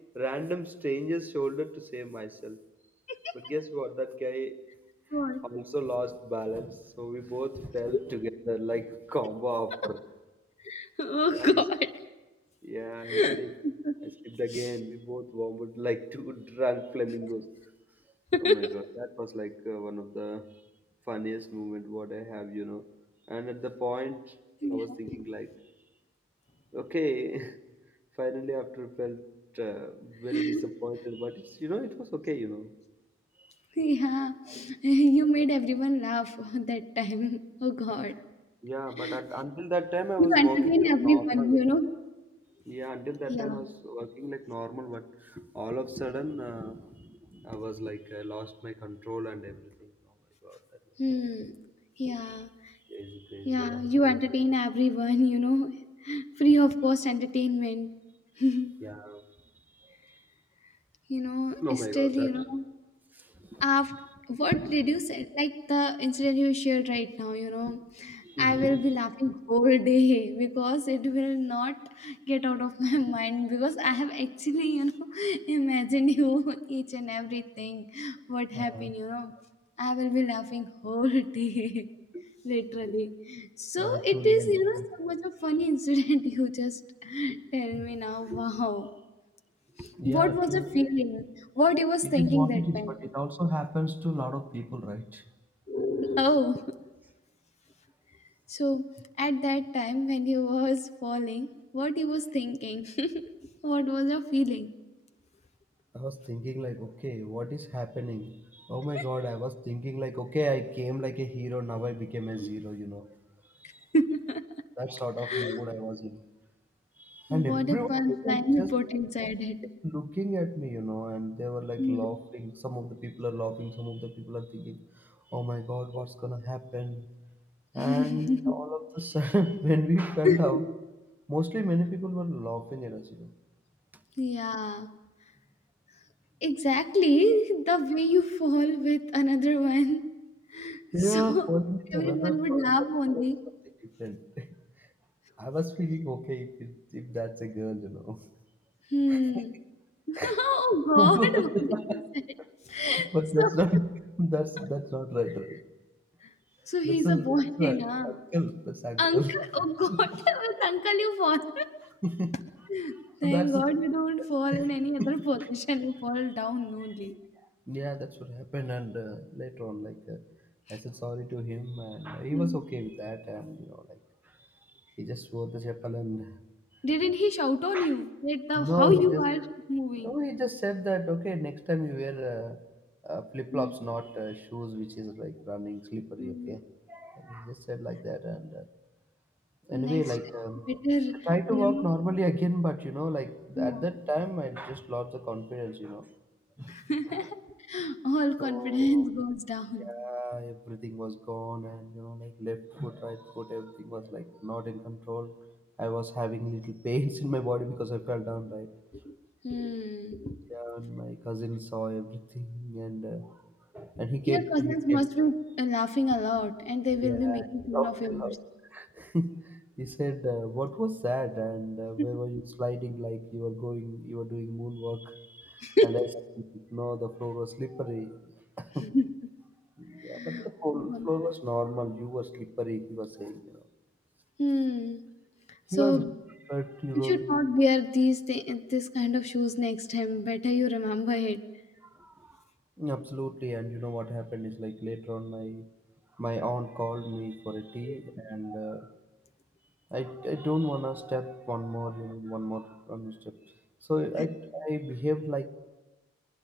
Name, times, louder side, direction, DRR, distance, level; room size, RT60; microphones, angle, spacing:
voice 1, 0.1-2.6 3.3-4.6 5.4-10.0 11.3-11.6 12.6-13.5 14.2-17.5 18.4-20.5 21.1-22.8 23.3-24.2 24.7-25.5 26.7-27.6 28.2-29.2 29.5-32.7 34.5-34.6 38.6-41.5 42.7-49.9 50.4-50.6 52.1-52.4 52.9-53.8 58.8-59.2 59.8-60.2 61.6-62.4 63.1-63.6 64.5-64.6 68.2-68.8 78.5-78.9 82.1-82.2 83.8-84.5 88.2-88.5 89.8-90.7 92.0-95.2 105.9-113.1 113.6-113.8 114.8-116.2 117.0-117.9 118.2-118.7 119.8-124.8 125.3-127.0 127.7-130.6 131.3-133.3 140.9-142.9 143.1-143.2 144.0-144.5 145.4-148.2 149.1-149.2 150.2-150.3 151.0-152.0 153.1-153.8 154.2-155.6 156.8-157.3 157.6-157.8 158.0-159.3 159.9-160.0 162.0-162.4 163.2-163.6 164.5-164.7 165.0-165.1 165.4-165.5 167.1-167.2 167.7-170.2 170.7-174.0 174.4-174.5 175.0-176.3 177.7-177.9 178.5-179.2 179.9-182.6 183.0-186.6 186.9-188.7 189.7-190.6 191.2-196.1 196.6-196.8 197.1-197.3 198.4-199.0 199.8-205.3 205.8-208.7 210.5-213.3 213.7-215.0 217.0-218.3 218.7-219.4 219.8-226.1 226.5-228.1 228.6-228.9 229.8-233.6 235.7-236.0 236.5-237.2 242.0-242.3 242.8-245.6 246.2-248.9 249.9-253.1 253.9-255.5, equal, 10° right, 7 dB, 1.1 m, -33 dB
voice 2, 5.1-5.4 7.9-8.0 10.6-11.9 13.0-13.9 14.5-14.6 18.3-18.6 24.6-24.8 30.3-30.6 33.8-38.1 38.9-39.2 40.2-41.9 43.3-43.6 51.0-51.5 52.0-52.7 53.4-55.7 56.0-57.9 58.4-58.7 61.1-62.6 63.6-63.9 64.3-79.3 79.8-81.9 82.4-88.9 89.8-92.9 95.7-96.6 98.5-98.8 99.2-101.5 101.7-103.2 103.6-104.7 108.9-109.0 112.4-112.5 113.9-114.4 115.2-115.6 117.3-119.6 121.8-122.1 127.8-128.5 130.2-130.6 134.2-134.9 136.4-140.0 140.5-141.5 141.9-143.4 148.9-149.5 150.1-152.0 152.7-153.1 153.4-153.5 156.7-158.2 159.0-161.7 162.7-162.9 163.2-167.1 170.7-170.8 172.3-172.6 176.8-179.4 179.7-180.1 183.5-183.7 186.2-186.6 189.7-190.0 190.7-191.2 191.5-191.9 193.6-193.9 196.7-197.3 197.7-199.9 209.0-209.1 209.4-210.4 214.3-218.3 222.0-222.1 225.6-225.9 228.8-229.1 230.0-230.5 230.7-231.1 234.4-235.0 235.8-236.1 237.0-241.4 247.8-248.0, left 2 dB, 35° left, 11 dB, 0.9 m, -27 dB
24.0 x 21.0 x 9.1 m, 1.1 s
head